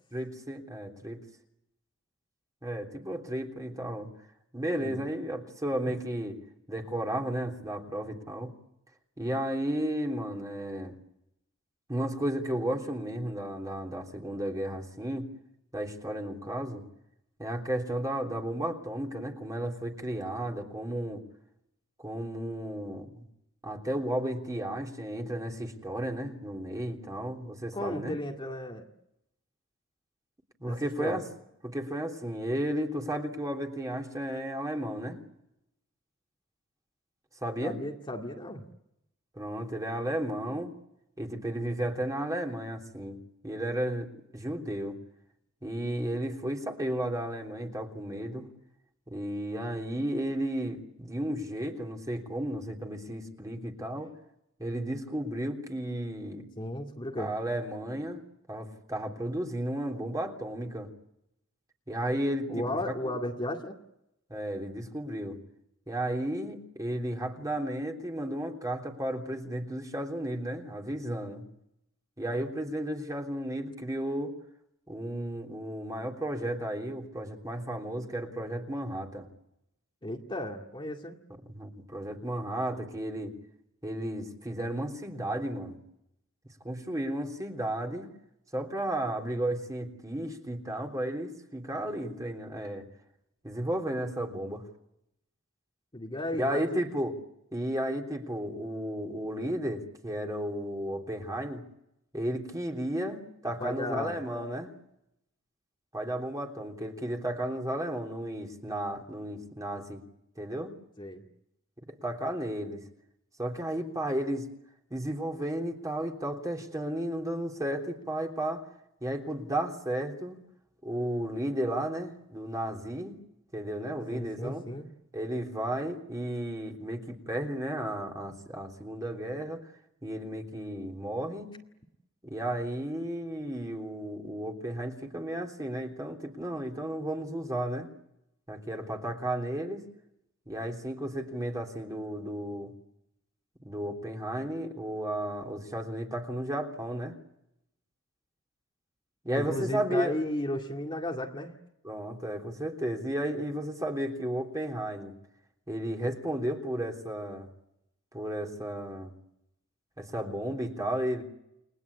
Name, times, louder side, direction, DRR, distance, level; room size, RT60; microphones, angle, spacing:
voice 1, 0.1-1.2 2.6-4.1 4.5-6.4 6.7-8.5 9.2-10.9 11.9-15.3 15.7-16.8 17.4-21.2 22.0-23.2 23.6-28.2 30.6-31.2 31.6-35.2 37.4-37.8 39.3-40.7 41.2-43.2 43.4-45.0 45.6-48.5 49.1-54.1 54.6-56.4 57.2-58.2 58.5-60.9 61.9-63.0 64.3-65.4 65.9-71.4 72.2-74.3 74.9-79.3 81.5-83.4 83.8-85.8 86.6-88.1 88.5-92.9 93.4-94.6 96.4-97.2 97.5-101.6 102.1-104.7 105.9-110.0 110.4-110.7 112.0-112.8 113.4-114.4 114.9-118.7 119.0-120.4 120.8-123.1 123.5-124.6 125.1-129.6 130.0-131.5 132.2-137.9 138.5-139.8 140.5-142.7 143.6-147.2 149.2-150.1 151.8-155.1 155.7-157.5 158.1-159.1 160.0-161.2, right 1 dB, 15° right, 1 dB, 3.3 m, -33 dB
voice 2, 27.7-28.8 30.7-31.2 37.6-38.6 56.6-57.3 62.5-63.8 80.0-81.2 95.9-96.6 103.4-104.2 111.0-111.2 124.1-124.9 149.3-151.5, left 1 dB, 25° left, 1 dB, 2.2 m, -34 dB
30.0 x 20.5 x 8.4 m, 0.83 s
head